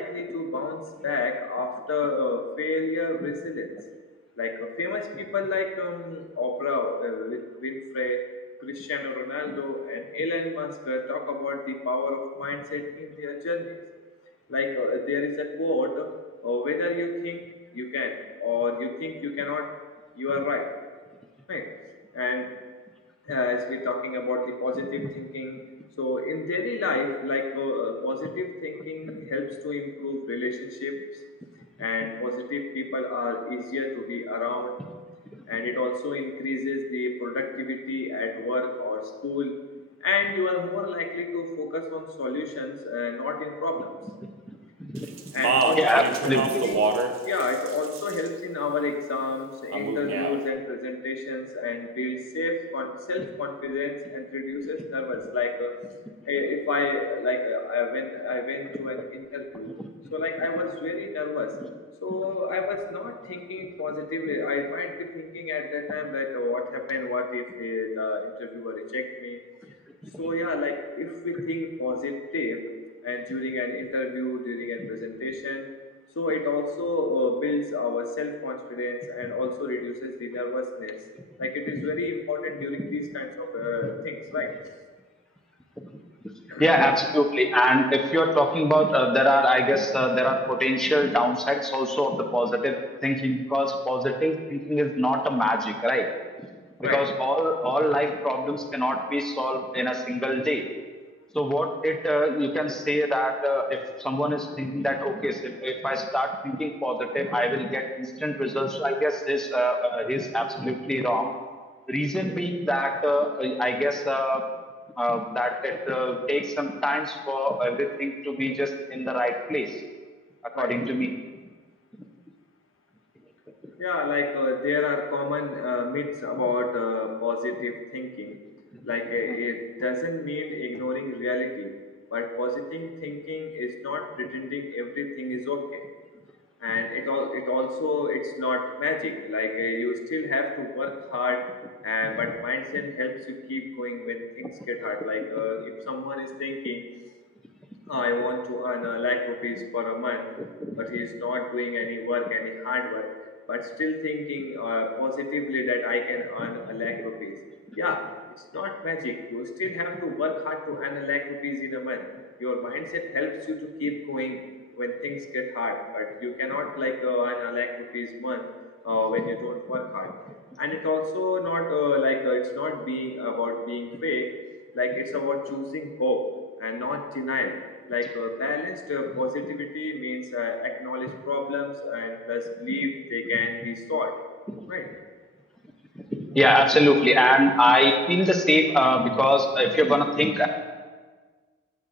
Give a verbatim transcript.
ability to bounce back after uh, failure resilience. Like uh, famous people like um, Oprah uh, Win- Winfrey, Cristiano Ronaldo, and Elon Musk uh, talk about the power of mindset in their journeys. Like uh, there is a quote, uh, whether you think you can or you think you cannot, you are right. Right. And uh, as we're talking about the positive thinking, so in daily life, like uh, uh, positive thinking helps to improve relationships, and positive people are easier to be around, and it also increases the productivity at work or school, and you are more likely to focus on solutions, uh, not in problems. And Mom, can you turn off the positivity, water? yeah, it also helps in our exams, I'm moving interviews, out. and presentations, and builds safe con- self-confidence and reduces nervous. Like uh, eh, if I like uh, I, when I went to an interview, so like I was very nervous. So I was not thinking positively. I might be thinking at that time that uh, what happened, what if uh, the interviewer reject me. So yeah, like if we think positive and during an interview, during a presentation, so it also uh, builds our self-confidence and also reduces the nervousness. Like it is very important during these kinds of uh, things, right? Yeah, absolutely. And if you're talking about, uh, there are, I guess, uh, there are potential downsides also of the positive thinking, because positive thinking is not a magic, right? Because Right. all all life problems cannot be solved in a single day. So what it uh, you can say that uh, if someone is thinking that okay, so if, if I start thinking positive, I will get instant results. I guess this uh, uh, is absolutely wrong. Reason being that uh, I guess uh, uh, that it uh, takes some time for everything to be just in the right place, Right. according to me. Yeah, like uh, there are common uh, myths about uh, positive thinking. Like uh, it doesn't mean ignoring reality, but positive thinking is not pretending everything is okay. And it all it also it's not magic. Like uh, you still have to work hard, uh, but mindset helps you keep going when things get hard. Like uh, if someone is thinking, I want to earn a lakh rupees for a month, but he is not doing any work, any hard work, but still thinking uh, positively that I can earn a lakh rupees. Yeah, it's not magic. You still have to work hard to earn a lakh rupees in a month. Your mindset helps you to keep going when things get hard, but you cannot like uh, earn a lakh rupees month uh, when you don't work hard. And it also not uh, like uh, it's not being about being fake, like it's about choosing hope and not denial. Like uh, balanced uh, positivity means uh, acknowledge problems and thus believe they can be solved, right? Yeah, absolutely. And I feel the same uh, because if you're gonna think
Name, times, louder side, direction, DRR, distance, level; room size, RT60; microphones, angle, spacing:
voice 1, 0.0-3.8 4.4-8.2 8.6-13.8 14.5-16.1 16.4-19.8 20.2-20.7 21.5-21.7 22.1-22.6 23.2-25.7 26.0-31.0 31.8-34.8 35.5-39.7 40.0-43.9 45.3-46.1 46.6-47.0 47.2-55.8 56.3-59.7 60.1-61.6 62.0-69.4 70.2-72.7 73.0-75.7 76.2-81.0 81.4-84.6 86.5-86.9 96.8-97.1 120.5-120.8 123.8-128.4 128.8-131.7 132.1-135.8 136.6-141.5 141.8-146.8 147.9-150.3 150.7-153.1 153.5-157.4 157.8-158.1 158.5-162.1 162.4-164.5 164.8-168.5 168.8-170.2 170.6-174.3 174.7-176.3 176.6-177.6 177.9-184.2 184.7-184.9, left 3 dB, 80° left, 5 dB, 0.7 m, -29 dB
Speech, 45.2-47.1 47.4-48.3 49.7-50.4, right 3 dB, 85° right, 0.6 m, -25 dB
voice 2, 45.8-46.6 59.8-59.9 74.8-74.9 81.8-81.9 82.8-82.9 85.8-85.9 86.6-92.8 93.0-96.1 96.8-100.7 101.3-111.3 111.9-114.4 115.0-119.8 120.6-121.1 123.6-123.7 129.3-129.4 150.4-150.8 184.5-184.6 186.0-190.5, equal, 5° left, 3 dB, 0.5 m, -24 dB
9.2 x 8.0 x 2.5 m, 1.4 s
head